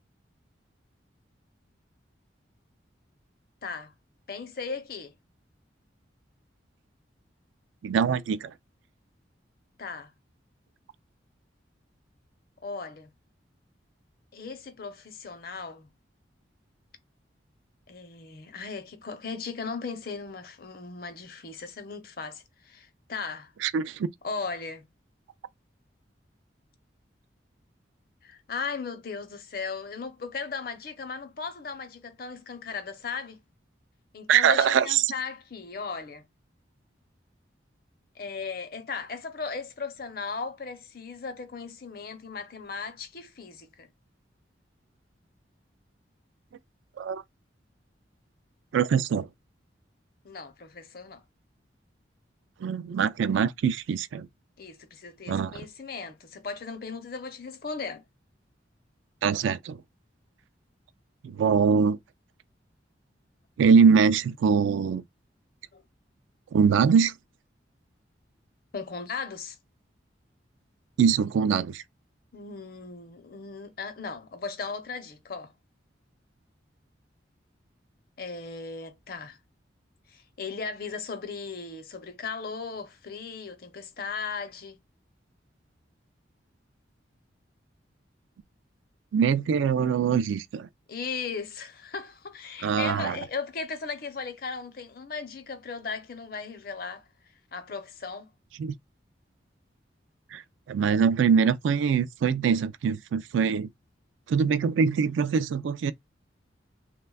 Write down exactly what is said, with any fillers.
Tá, pensei aqui. Me dá uma dica. Tá, olha, esse profissional. É... Ai, é que qualquer dica eu não pensei numa uma difícil, essa é muito fácil. Tá, olha. Ai, meu Deus do céu, eu não, eu quero dar uma dica, mas não posso dar uma dica tão escancarada, sabe? Então deixa eu pensar aqui, olha. É, é, tá, essa, pro- esse profissional precisa ter conhecimento em matemática e física. Professor, Não, professor, não. matemática e física. Isso, precisa ter esse Ah, conhecimento. Você pode fazendo perguntas e eu vou te respondendo. tá certo. Bom, ele mexe com, com dados? Com condados? Isso, com dados. Hum, hum, ah, não, eu vou te dar uma outra dica, ó. É, tá. Ele avisa sobre, sobre calor, frio, tempestade. Meteorologista. Isso. Ah, Eu, eu fiquei pensando aqui, eu falei, cara, não tem uma dica pra eu dar que não vai revelar a profissão. mas a primeira foi, foi tensa, porque foi, foi... Tudo bem que eu pensei em professor, porque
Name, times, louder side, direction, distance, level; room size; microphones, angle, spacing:
voice 1, 3.6-3.9 4.3-5.1 9.8-10.1 12.6-13.1 14.3-15.9 17.9-23.5 24.2-24.9 28.2-33.4 34.1-36.2 38.2-43.9 50.2-51.2 54.6-58.0 65.7-65.8 68.7-69.6 72.3-75.5 78.2-79.4 80.1-84.8 90.9-97.0 97.5-98.3, left 5 dB, 50° left, 0.6 m, -37 dB
voice 2, 7.8-8.5 23.6-24.1 34.3-35.0 47.0-47.2 48.7-49.3 52.6-54.3 55.3-55.6 59.2-59.8 61.2-62.0 63.6-65.0 66.5-67.1 71.0-71.8 89.1-90.7 92.6-93.2 98.6-98.7 100.3-100.4 100.7-103.7 104.3-105.9, right 6 dB, 85° right, 0.3 m, -23 dB
3.3 x 2.2 x 2.2 m
head